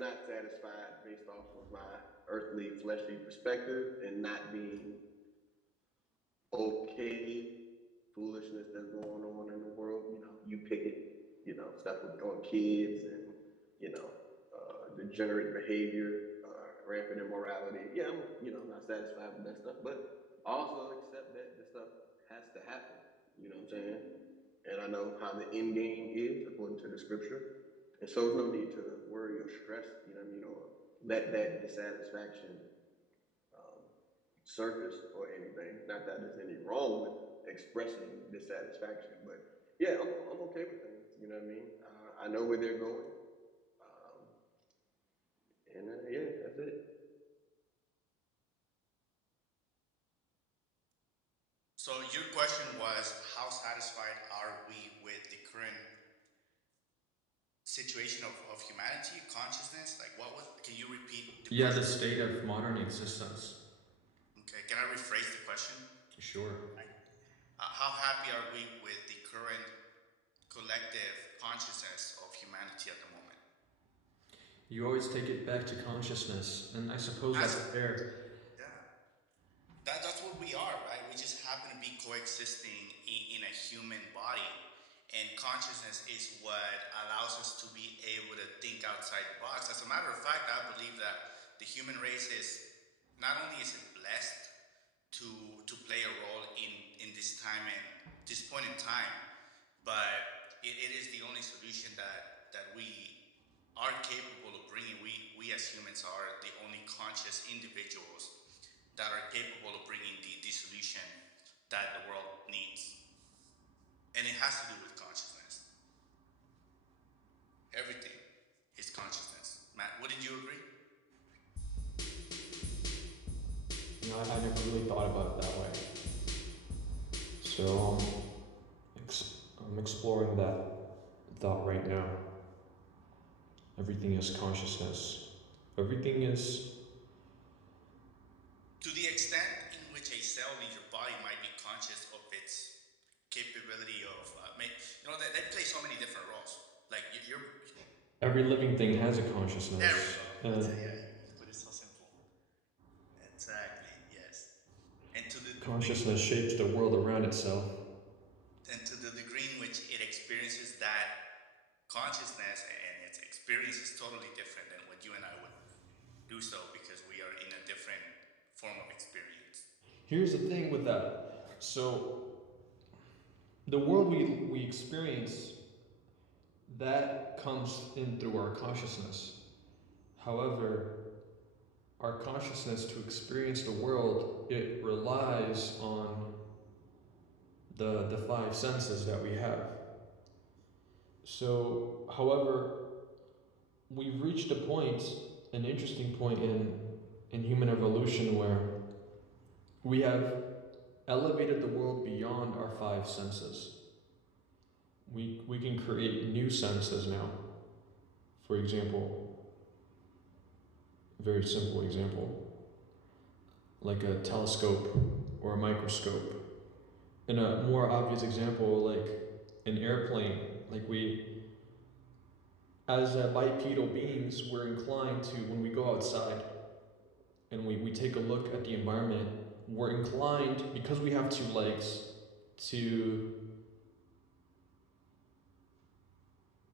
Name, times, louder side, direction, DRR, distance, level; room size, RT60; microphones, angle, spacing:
voice 1, 0.0-5.0 6.5-7.5 8.1-10.9 11.4-13.3 13.8-14.1 14.5-20.0 20.4-21.5 21.7-21.9 22.3-23.0 23.4-24.3 24.6-27.4 28.0-30.7 31.0-32.6 33.5-33.8 34.5-37.1 37.4-39.4 39.8-43.1 43.8-44.3 45.7-46.7, right 2 dB, 5° right, 2 dB, 1.3 m, -41 dB
voice 2, 51.8-55.2 55.4-55.8 57.7-61.2 61.6-61.8 64.5-65.8 66.8-66.9 67.6-69.6 70.5-73.3 77.3-77.6 78.6-78.8 79.8-92.6 93.2-94.5 95.1-97.9 98.3-99.2 99.4-99.6 99.8-100.2 100.6-102.2 102.5-103.1 103.7-111.1 111.7-112.9 114.1-115.6 117.7-118.2 118.7-120.6 138.8-142.7 143.3-146.6 146.9-147.7 149.8-150.3 150.7-152.1 153.2-154.4 155.1-155.9 158.6-161.1 161.9-165.5 166.3-168.1 168.6-168.8 169.1-169.6, right 7 dB, 70° right, 4 dB, 1.7 m, -41 dB
voice 3, 61.5-63.5 66.2-66.6 74.3-78.5 124.0-125.9 126.6-127.1 127.4-128.3 129.0-131.0 131.2-132.5 133.8-135.2 135.7-136.6 137.6-138.0 138.6-138.7 147.8-147.9 148.2-149.9 150.4-150.8 151.2-151.6 152.1-152.2 153.1-153.2 155.0-155.2 155.6-157.8 169.8-172.0 172.9-173.1 173.7-175.5 176.7-177.1 177.4-179.3 180.2-180.8 182.0-186.4 187.8-189.8 191.2-191.8 192.1-192.7 193.9-195.1 195.5-196.7 197.3-198.7 199.8-200.3 201.1-203.7 205.1-207.4 208.5-209.2 211.2-212.3 213.8-216.6 216.9-217.0 217.3-219.2 219.7-221.2 222.9-226.4 227.5-229.3 229.7-232.0 232.6-233.2, right 5 dB, 40° right, 2 dB, 2.1 m, -34 dB
sound 1, 121.6-128.3, right 1 dB, 25° left, 3.0 m, -40 dB
14.0 x 6.7 x 6.5 m, 1.4 s
supercardioid pair, 130°, 17 cm